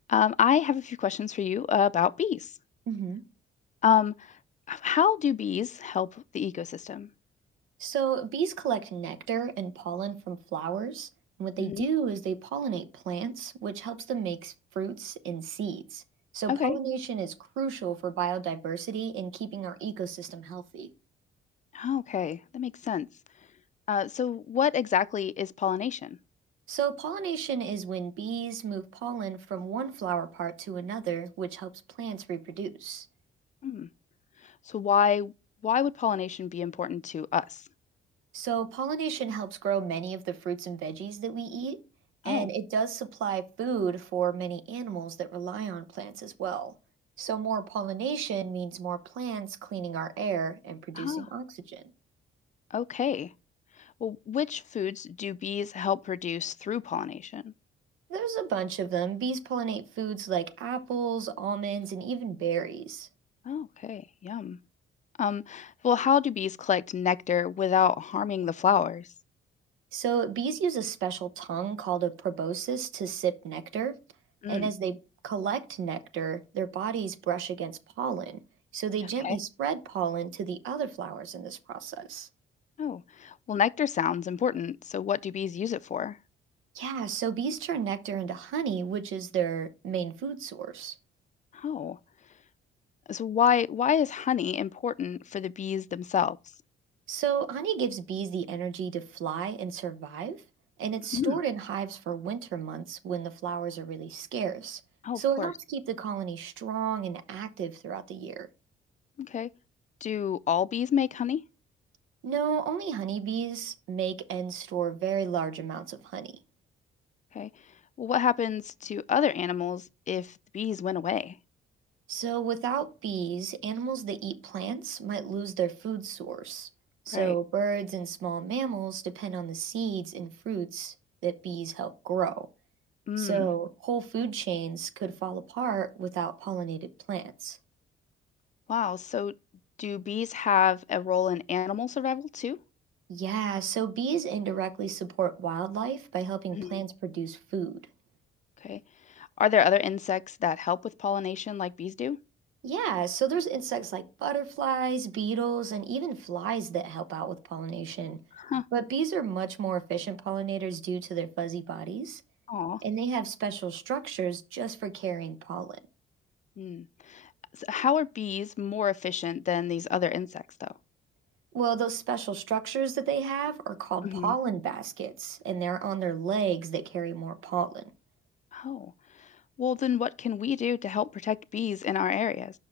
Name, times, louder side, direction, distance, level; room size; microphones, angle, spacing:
voice 1, 0.1-2.5 3.8-4.4 4.7-7.1 11.6-11.9 16.5-16.8 21.7-23.1 23.9-26.2 33.6-33.9 34.7-35.3 35.6-37.6 42.2-42.5 51.0-51.3 52.7-53.3 54.0-57.5 63.5-64.6 65.2-69.1 74.4-74.7 79.2-79.4 82.8-86.2 91.5-92.0 93.1-96.4 101.1-101.4 105.0-105.5 109.2-109.5 110.0-111.4 117.3-117.5 118.0-121.3 127.1-127.3 133.1-133.5 138.7-139.3 139.8-142.6 146.6-146.8 148.6-148.8 149.2-152.2 158.4-158.6 162.5-162.8 166.6-167.3 167.6-170.7 174.0-174.3 178.5-178.9 179.2-179.3 179.6-182.5, left 8 dB, 40° left, 0.4 m, -28 dB
voice 2, 2.9-3.2 7.8-11.1 11.4-16.0 16.3-20.9 26.7-31.7 32.0-33.1 38.3-41.8 42.2-46.7 47.2-51.8 58.1-63.1 69.9-73.9 74.5-75.0 75.2-78.4 78.7-82.3 86.7-91.0 97.1-100.4 100.8-104.8 105.1-108.5 112.2-116.3 122.1-126.7 127.1-130.9 131.2-132.5 133.2-137.6 143.1-147.8 152.6-158.2 158.7-162.2 162.8-165.8 171.5-177.8, right 7 dB, 85° right, 0.9 m, -32 dB
5.7 x 4.9 x 5.2 m
cardioid pair, 90°, 20 cm